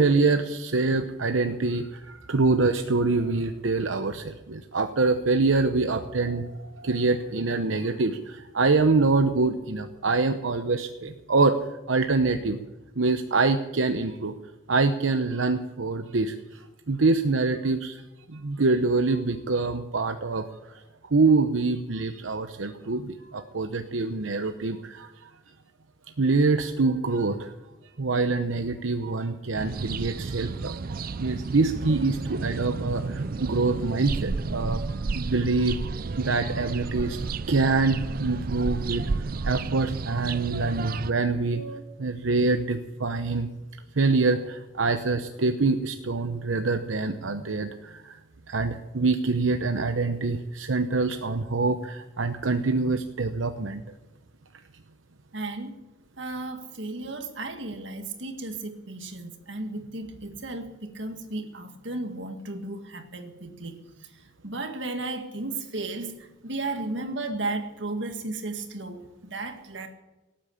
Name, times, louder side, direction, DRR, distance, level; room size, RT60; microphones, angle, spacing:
voice 1, 0.0-11.6 11.9-12.6 13.0-14.3 14.7-18.0 18.3-20.8 21.1-25.3 26.2-27.5 28.0-43.5 44.0-48.2 48.5-53.8, right 3 dB, 80° right, 7 dB, 0.9 m, -25 dB
sound 1, 29.6-41.1, right 4 dB, 45° right, 0.5 m, -32 dB
voice 2, 55.3-55.8 56.2-69.9, right 2 dB, 65° right, 6 dB, 2.0 m, -34 dB
18.0 x 8.8 x 8.7 m, 1.1 s
head